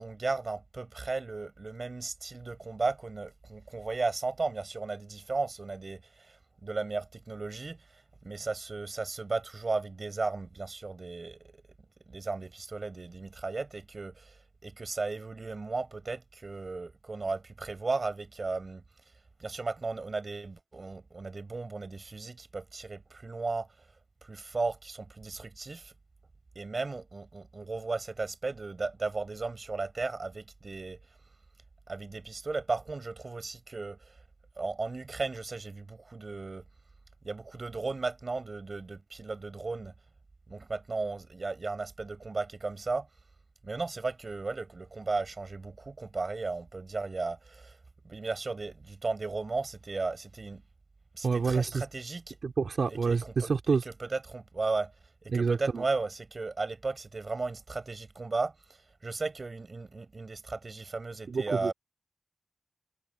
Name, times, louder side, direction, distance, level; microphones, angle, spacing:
voice 1, 0.0-6.4 6.6-11.5 12.1-18.8 19.4-23.7 24.2-25.9 26.6-31.0 31.9-34.2 34.6-36.6 37.2-39.9 40.5-43.1 43.6-47.8 48.0-50.6 51.1-52.4 52.9-54.9 55.2-58.5 59.0-61.7, right 3 dB, 50° right, 7.3 m, -35 dB
voice 2, 51.2-51.9 52.4-53.8 55.3-55.8 61.3-61.7, right 5 dB, 90° right, 3.0 m, -28 dB
wide cardioid pair, 100°, 0 cm